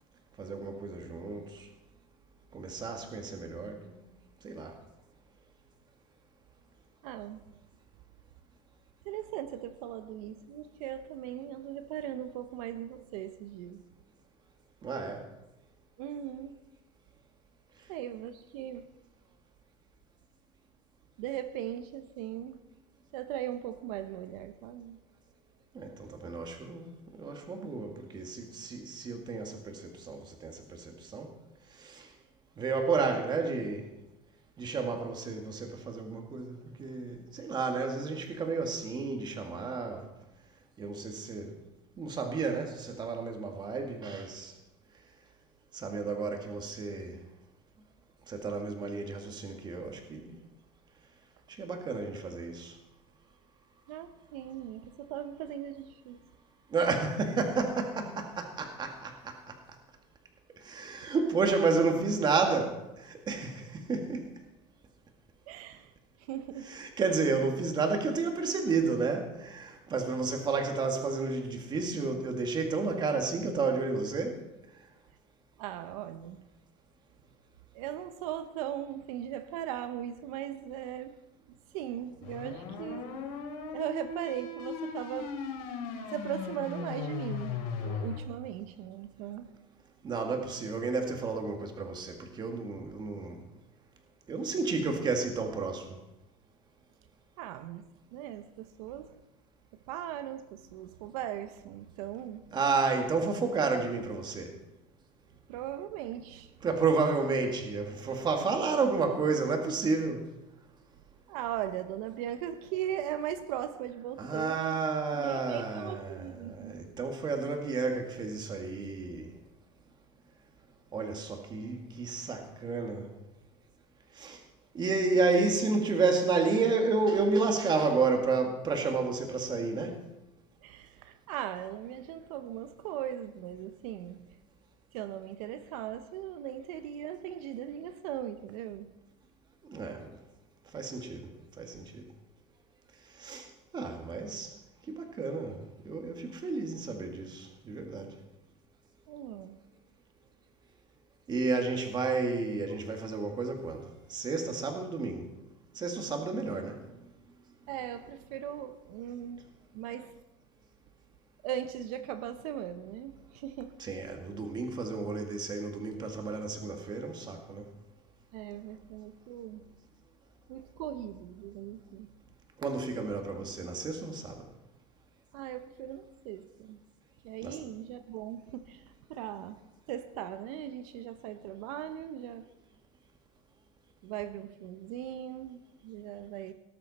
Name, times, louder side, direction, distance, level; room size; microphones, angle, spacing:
voice 1, 0.4-1.7 2.5-4.0 4.4-4.7 14.8-15.2 25.7-26.9 27.1-31.3 31.8-32.1 32.6-33.9 34.6-40.1 40.8-41.5 42.0-44.5 45.7-47.2 48.3-50.3 51.6-52.7 56.7-59.6 60.6-64.3 66.7-74.4 90.0-93.3 94.3-96.0 102.5-104.5 106.6-110.3 114.2-119.3 120.9-123.1 124.2-124.4 124.7-130.0 139.6-140.1 140.7-141.3 141.6-142.0 143.2-143.5 143.7-144.5 144.9-148.1 151.3-155.3 155.7-156.8 163.8-167.7 172.6-174.4 177.4-177.6, right 4 dB, 25° right, 2.0 m, -31 dB
voice 2, 7.0-7.4 9.0-13.8 16.0-16.6 17.9-18.9 21.2-22.6 23.1-25.0 53.9-56.2 65.5-66.7 70.0-70.1 75.6-76.5 77.7-81.2 81.5-83.2 83.7-85.4 86.0-89.5 97.4-99.2 99.9-102.5 105.5-106.5 111.3-114.7 115.1-117.0 130.6-134.3 134.9-139.0 149.1-149.6 157.7-159.4 159.7-160.1 161.4-163.8 168.3-169.6 170.5-172.1 173.0-173.1 175.3-176.8 177.2-179.6 179.9-182.5 184.0-186.5, right 11 dB, 80° right, 0.9 m, -39 dB
sound 1, 82.2-88.2, left 5 dB, 80° left, 3.5 m, -38 dB
18.0 x 12.5 x 4.2 m
cardioid pair, 160°, 18 cm